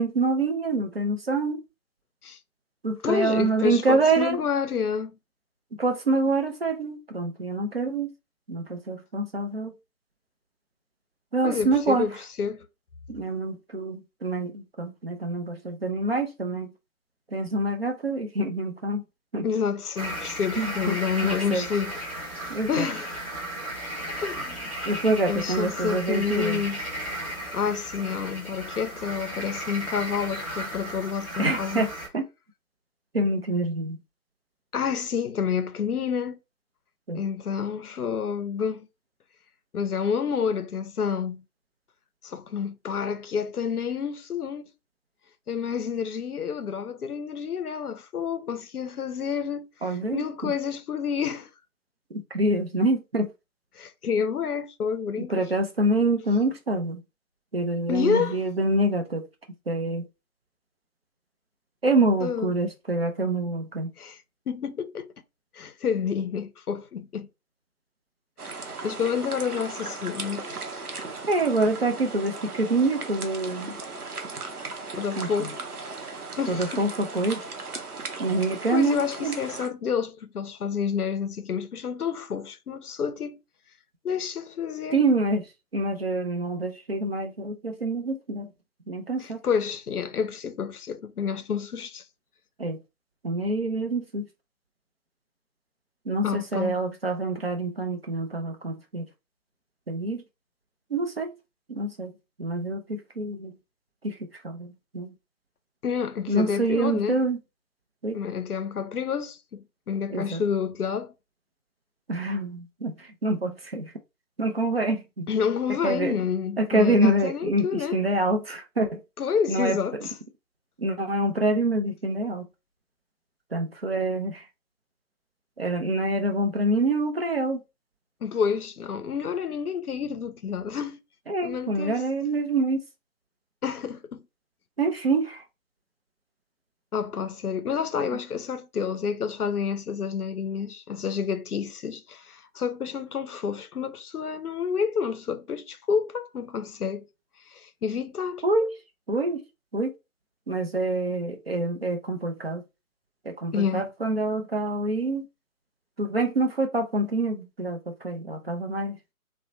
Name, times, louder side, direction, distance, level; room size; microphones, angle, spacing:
voice 1, 0.0-1.6 2.8-4.4 5.8-8.1 8.5-9.7 11.3-12.1 13.1-16.7 17.3-19.0 19.3-19.5 20.6-21.0 21.2-21.7 22.5-22.9 24.9-26.6 31.4-32.2 33.1-34.0 37.1-37.2 49.8-50.5 52.1-53.3 55.2-57.0 57.5-59.2 59.7-60.0 61.8-63.9 71.3-73.8 75.2-75.5 76.5-77.4 78.2-79.4 84.9-85.5 85.7-88.5 88.9-89.4 92.6-92.8 93.2-94.3 96.1-99.1 99.9-100.2 100.9-101.3 101.7-102.1 102.4-103.5 104.0-104.2 104.4-105.1 106.3-107.4 108.0-108.2 110.1-110.4 112.1-113.9 114.4-115.3 115.8-116.2 116.6-119.0 119.5-120.1 120.8-122.4 123.5-124.4 125.6-127.6 131.3-132.8 134.8-135.4 148.4-148.7 149.1-149.4 149.7-149.9 150.5-152.6 153.3-155.2 156.0-159.0, right 2 dB, 45° right, 0.4 m, -26 dB
voice 2, 3.0-5.2 11.4-12.1 12.4-12.7 19.4-22.0 22.3-23.1 24.1-24.7 25.3-26.8 27.5-31.8 34.7-36.4 37.1-38.9 39.7-41.4 42.2-44.7 45.5-51.5 53.8-55.5 57.9-58.4 62.2-62.5 64.0-64.2 64.5-65.1 65.5-67.3 68.8-70.5 75.0-75.6 76.4-76.9 78.7-83.4 84.0-84.9 89.2-92.0 96.2-96.8 105.8-107.2 108.1-111.1 115.3-118.0 119.2-120.1 128.2-131.0 131.4-132.0 133.6-134.2 136.9-147.0 147.5-148.4 153.5-153.9, left 7 dB, 90° left, 0.6 m, -29 dB
sound 1, 20.0-32.1, right 1 dB, 25° right, 0.8 m, -35 dB
sound 2, 68.4-79.7, right 3 dB, 90° right, 0.7 m, -37 dB
2.6 x 2.1 x 2.5 m
figure-of-eight pair, 145°, 44 cm